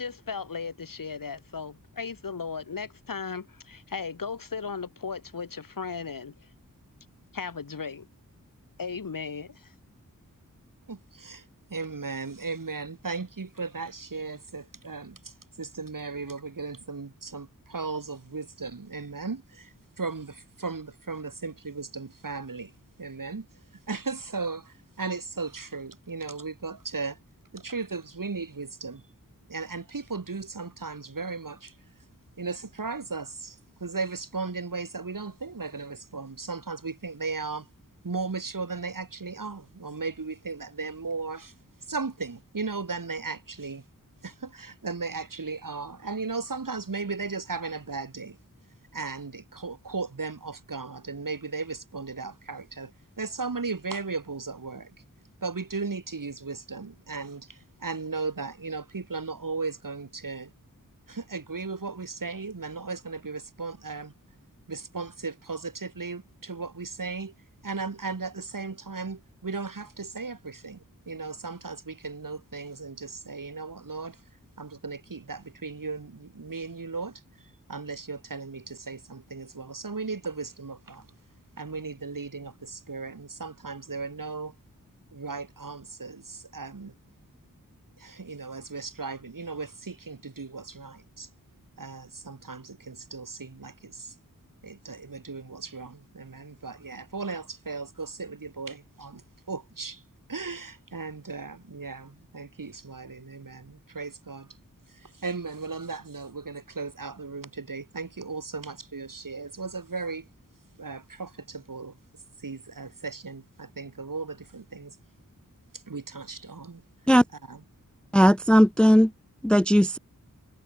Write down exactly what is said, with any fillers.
just felt led to share that. So praise the Lord. Next time, hey, go sit on the porch with your friend and have a drink. Amen. Amen. Amen. Thank you for that share, um, Sister Mary. Well, we're getting some some pearls of wisdom. Amen. From the from the from the Simply Wisdom family. Amen. So, and it's so true. You know, we've got to. The truth is, we need wisdom, and and people do sometimes very much, you know, surprise us because they respond in ways that we don't think they're going to respond. Sometimes we think they are more mature than they actually are, or maybe we think that they're more something, you know, than they actually than they actually are. And you know, sometimes maybe they're just having a bad day, and it caught, caught them off guard, and maybe they responded out of character. There's so many variables at work, but we do need to use wisdom and and know that, you know, people are not always going to agree with what we say. They're not always going to be respon um, responsive positively to what we say. And um, and at the same time, we don't have to say everything. You know, sometimes we can know things and just say, you know what, Lord, I'm just going to keep that between you and me and you, Lord, unless you're telling me to say something as well. So we need the wisdom of God, and we need the leading of the Spirit. And sometimes there are no right answers, um, you know, as we're striving, you know, we're seeking to do what's right. Uh, sometimes it can still seem like it's It, uh, we're doing what's wrong. Amen. But yeah, if all else fails, go sit with your boy on the porch and uh, yeah, and keep smiling. Amen. Praise God. Amen. Well, on that note, we're going to close out the room today. Thank you all so much for your shares. It was a very uh, profitable season, uh, session, I think, of all the different things we touched on. Yeah. Uh, add something that you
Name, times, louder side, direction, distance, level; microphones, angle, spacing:
voice 1, 0.0-6.3 7.3-8.1 8.8-9.7, left 5 dB, 70° left, 2.0 m, -36 dB
voice 2, 10.9-22.7 23.0-23.5 23.9-27.2 27.5-29.0 29.5-31.8 32.4-37.7 38.0-41.5 41.9-43.8 44.2-48.4 48.9-52.9 53.2-54.9 55.4-60.5 61.1-64.1 64.7-67.3 67.6-74.2 74.6-81.1 81.6-84.5 85.1-86.9 88.0-91.3 91.8-94.1 94.6-100.0 100.3-104.5 104.9-110.3 110.8-111.9 112.4-115.0 115.7-116.8 117.5-117.6, right 4 dB, 70° right, 7.6 m, -36 dB
voice 3, 118.1-119.1 119.4-120.0, equal, 5° left, 0.6 m, -18 dB
wide cardioid pair, 70°, 34 cm